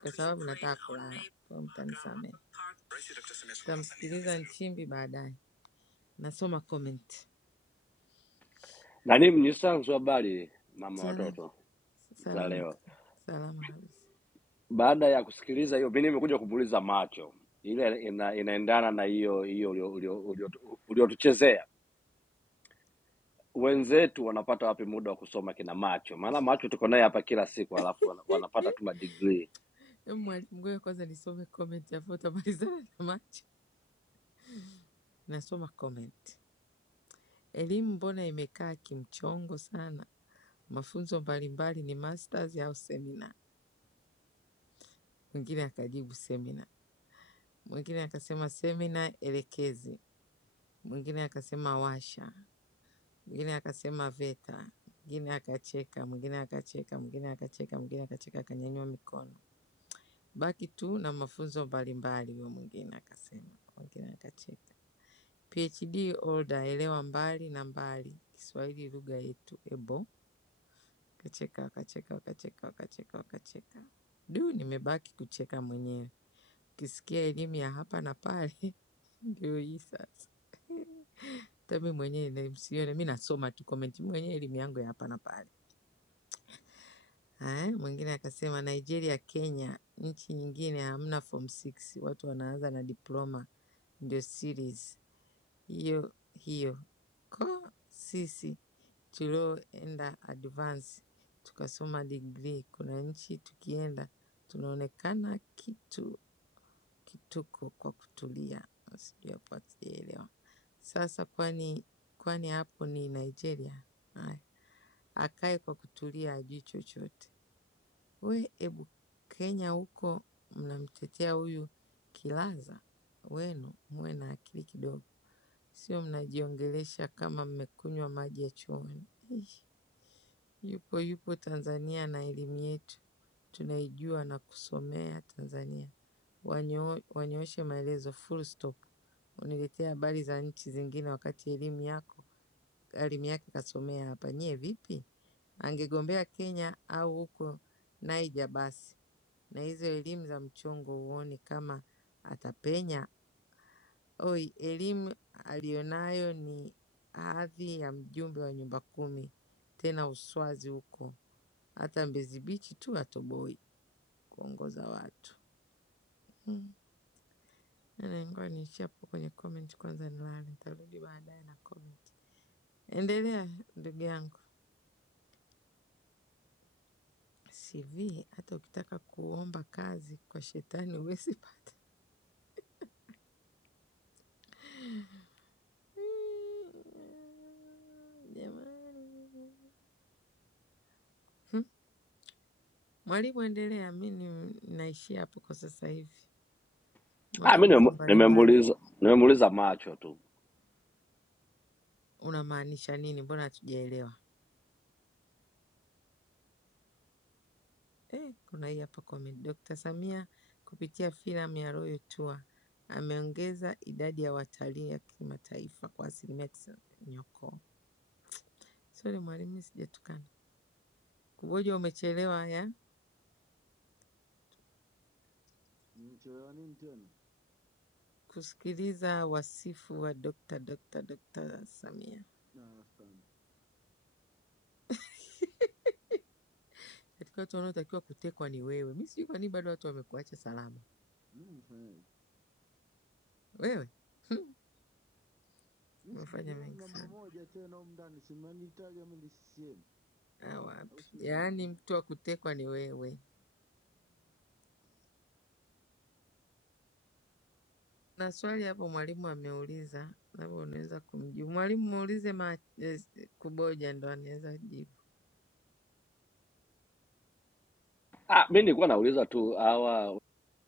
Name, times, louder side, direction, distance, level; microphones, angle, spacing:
voice 1, 0.0-5.4 6.2-7.2 8.6-8.8 11.0-11.4 12.2-13.0 13.3-13.9 26.3-26.4 27.7-29.3 29.8-33.4 34.4-34.8 35.3-36.4 37.5-40.1 40.4-43.3 44.8-44.9 45.3-46.7 47.1-47.4 47.7-50.0 50.8-52.4 53.3-54.7 55.0-59.4 59.9-60.0 60.3-63.0 63.3-64.6 65.1-65.2 65.5-70.1 71.2-72.9 73.1-73.9 74.3-76.1 76.4-76.5 76.8-78.7 79.2-80.1 80.7-85.5 86.5-87.1 87.4-93.5 94.0-94.9 95.7-96.8 97.3-98.6 99.1-101.0 101.6-104.1 104.5-106.2 107.1-110.3 110.8-111.8 112.2-113.8 114.1-114.4 114.8-114.9 115.2-117.1 118.2-118.9 119.3-120.2 120.5-121.7 122.1-122.8 123.2-125.0 125.8-129.6 130.1-130.2 130.6-133.0 133.5-135.9 136.4-138.7 139.4-142.0 142.9-145.0 145.6-147.6 148.0-148.9 149.5-151.8 152.2-153.1 153.6-153.9 154.2-156.7 157.1-159.3 159.8-161.2 161.8-163.6 164.4-165.4 166.4-166.7 168.0-172.0 172.9-174.3 177.5-181.5 182.8-182.9 184.5-185.3 186.0-189.7 191.5-191.7 193.1-196.2 197.3-198.5 202.2-204.2 208.1-210.3 210.7-212.4 212.9-217.6 218.3-218.7 219.0-220.3 221.4-222.7 228.3-232.2 234.9-236.2 236.7-237.0 237.4-240.8 243.5-243.9 244.2-244.5 246.1-247.1 250.4-253.2 258.2-264.9, left 2 dB, 80° left, 5.2 m, -38 dB
voice 2, 9.1-10.5 10.8-11.5 12.3-12.7 14.7-17.3 17.6-21.6 23.5-27.9 28.8-28.9 29.2-29.5 197.4-198.7 199.0-200.2 268.3-270.2, left 1 dB, 10° left, 0.6 m, -26 dB
voice 3, 225.9-227.2 232.5-233.2 241.3-242.1 246.0-249.9 250.9-251.5 254.8-255.1, equal, 20° right, 6.6 m, -54 dB
head